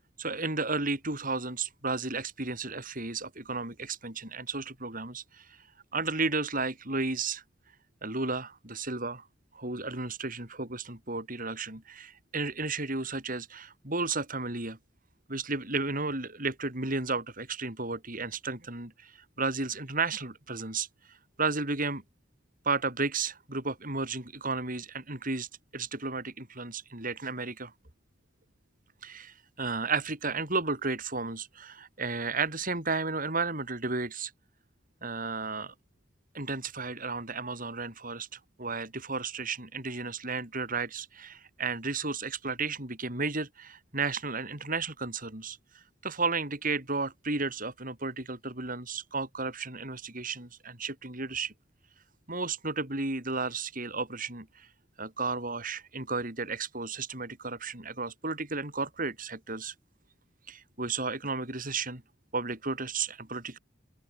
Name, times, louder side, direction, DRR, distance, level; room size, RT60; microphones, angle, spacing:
voice 1, 0.2-5.6 5.9-7.4 8.0-9.3 9.5-14.8 15.3-20.9 21.4-22.0 22.6-25.5 25.7-27.7 29.0-34.3 35.0-35.7 36.3-51.5 52.3-54.7 55.0-59.7 60.5-62.0 62.3-63.6, right 3 dB, 45° right, 7.3 m, -33 dB
open air
head